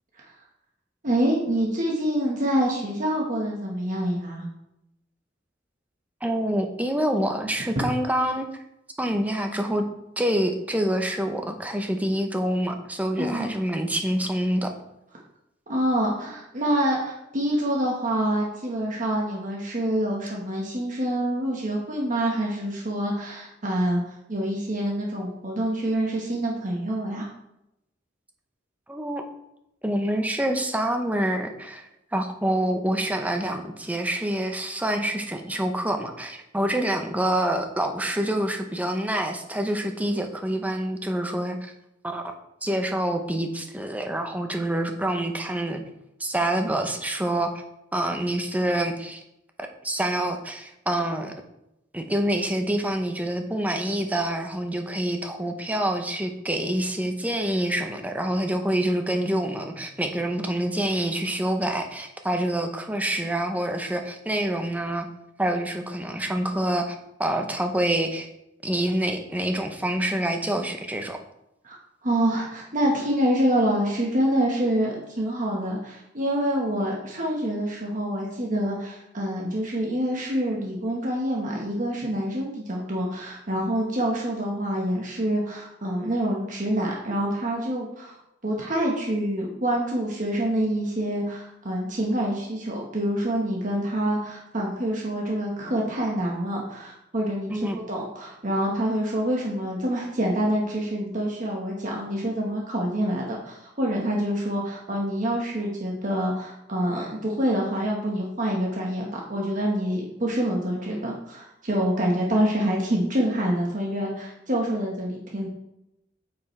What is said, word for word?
诶，你最近在学校过得怎么样呀？哎，因为我是刚刚放假之后，这这个是我开学第一周嘛，所以我觉得还是哦蛮轻松的。哦，那第一周的话，基本上你们是有什么新生入学会吗？还是说，嗯，有一些那种活动去认识新的朋友呀？哦，我们是 summer，然后我选了两节，是也算是选修课嘛。然后这两个老师就是比较 nice，他就是第一节课一般就是说，啊、介绍彼此，然后就是让我们看 syllabus，说，啊、你是呃想要，嗯、有哪些地方你觉得不满意的，然后你就可以投票去给一些建议什么的，然后他就会就是根据我们每个人不同的建议去修改他这个课时啊，或者是内容啊，还有就是可能上课呃他会以哪哪种方式来教学这种。哦，那听着这个老师真的是挺好的。因为我上学的时候，我记得，嗯，就是因为是理工专业嘛，一个是男生比较多，然后教授的话也是，嗯，那种直男，然后他就不太去关注学生的一些，嗯，情感需求。比如说你跟他反馈说这个课太难了，或者你听不嗯。懂，然后他会说：“为什么这么简单的知识你都需要我讲？你是怎么考进来的？”或者他就说：“呃，你要是觉得，嗯，不会的话，要不你换一个专业吧，我觉得你不适合做这个。”就感觉当时还挺震撼的，从一个教授的嘴里听。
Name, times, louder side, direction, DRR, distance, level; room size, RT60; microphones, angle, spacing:
voice 1, 1.0-4.5 13.2-13.5 15.7-27.3 71.6-71.7 72.0-88.1 88.4-115.5, right 1 dB, 45° right, -2 dB, 1.4 m, -26 dB
voice 2, 6.2-8.5 9.0-9.9 10.2-14.7 28.9-29.2 29.8-41.7 42.0-42.2 42.6-45.8 46.2-47.6 47.9-49.2 49.6-51.4 51.9-65.1 65.4-68.3 68.6-71.2 97.5-97.8, right 1 dB, 10° right, 5 dB, 0.7 m, -26 dB
8.8 x 5.9 x 3.3 m, 0.84 s
head